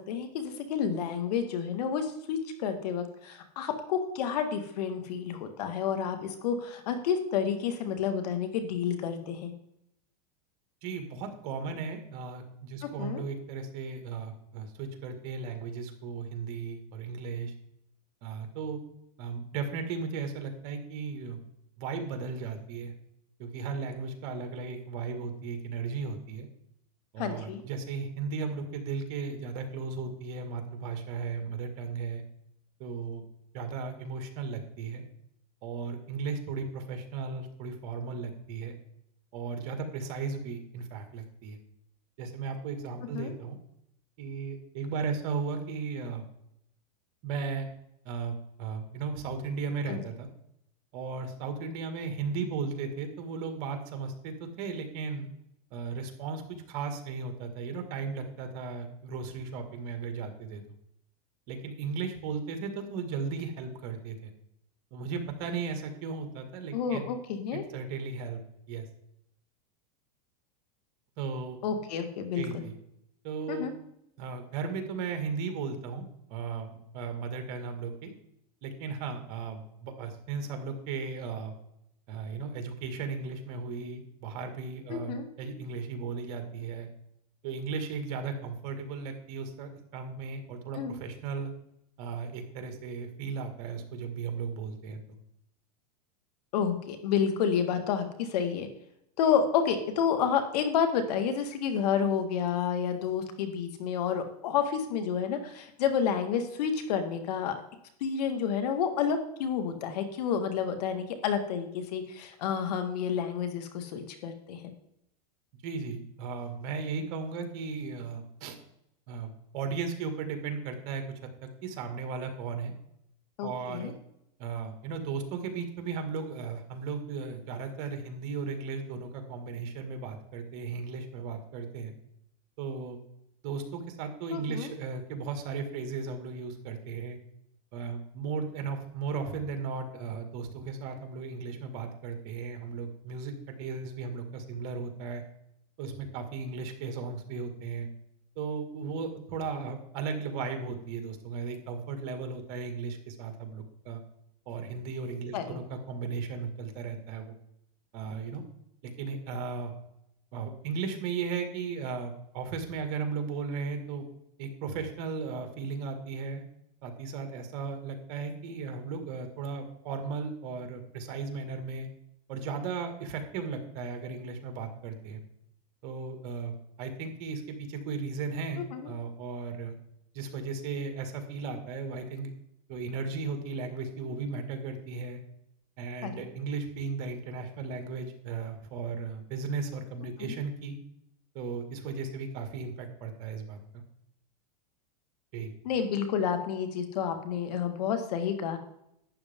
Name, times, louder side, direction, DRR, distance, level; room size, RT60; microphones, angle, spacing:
voice 1, 0.1-9.5 13.0-13.2 27.2-27.6 43.1-43.3 49.9-50.0 66.7-67.6 71.6-72.6 73.5-73.7 84.9-85.3 90.8-91.0 96.5-98.7 99.2-107.5 108.0-114.6 123.4-123.9 134.3-134.7 155.3-155.6 178.7-178.9 186.0-186.2 190.2-190.4 195.6-198.6, left 7 dB, 70° left, 7 dB, 1.8 m, -30 dB
voice 2, 10.8-17.5 18.2-18.8 19.2-21.4 21.8-22.9 23.4-26.5 27.1-32.2 32.8-33.2 33.5-35.0 35.6-38.7 39.3-41.6 42.2-43.6 44.2-46.2 47.2-47.7 48.1-50.3 50.9-55.3 55.7-60.6 61.5-64.3 64.9-67.1 67.7-68.4 68.7-68.9 71.2-71.6 72.3-72.8 73.2-73.7 74.2-78.1 78.6-81.5 82.1-86.9 87.4-91.5 92.0-95.0 115.6-118.6 119.1-122.7 123.4-123.9 124.4-131.9 132.6-133.0 133.4-137.2 137.7-145.2 145.8-147.9 148.4-154.0 154.5-157.3 157.9-158.4 158.8-159.7 160.3-164.1 164.4-166.4 166.8-171.9 172.3-175.2 175.8-179.7 180.1-182.3 182.7-185.2 185.8-190.8 191.3-193.6 195.3-195.5, right 5 dB, 50° right, 6 dB, 2.0 m, -36 dB
11.5 x 8.9 x 3.6 m, 0.78 s
supercardioid pair, 140°, 21 cm